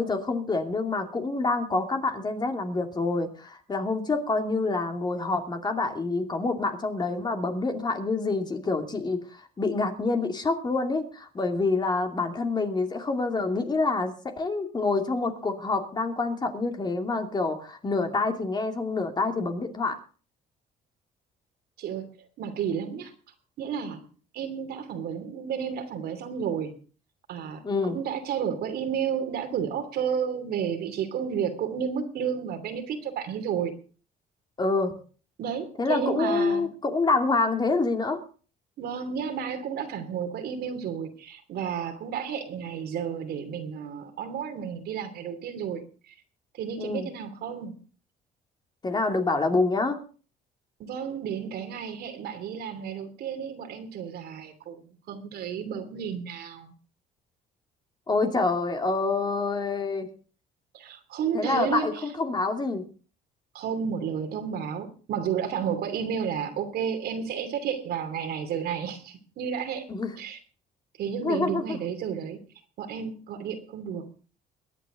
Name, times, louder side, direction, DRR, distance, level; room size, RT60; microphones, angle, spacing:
voice 1, 0.0-20.0 27.6-28.0 34.6-34.9 35.8-38.2 46.8-47.1 48.8-50.0 58.1-60.1 61.3-62.9 69.9-70.2 71.2-71.8, left 3 dB, 25° left, 5 dB, 2.6 m, -27 dB
voice 2, 21.8-23.1 23.6-24.1 24.3-26.7 27.3-33.7 35.4-36.7 38.8-46.2 46.5-47.7 50.8-56.7 60.7-62.1 63.5-69.9 70.2-70.4 71.0-72.4 72.8-74.1, right 7 dB, 70° right, 7 dB, 2.8 m, -32 dB
22.0 x 9.3 x 3.7 m, 0.38 s
cardioid pair, 110°, 17 cm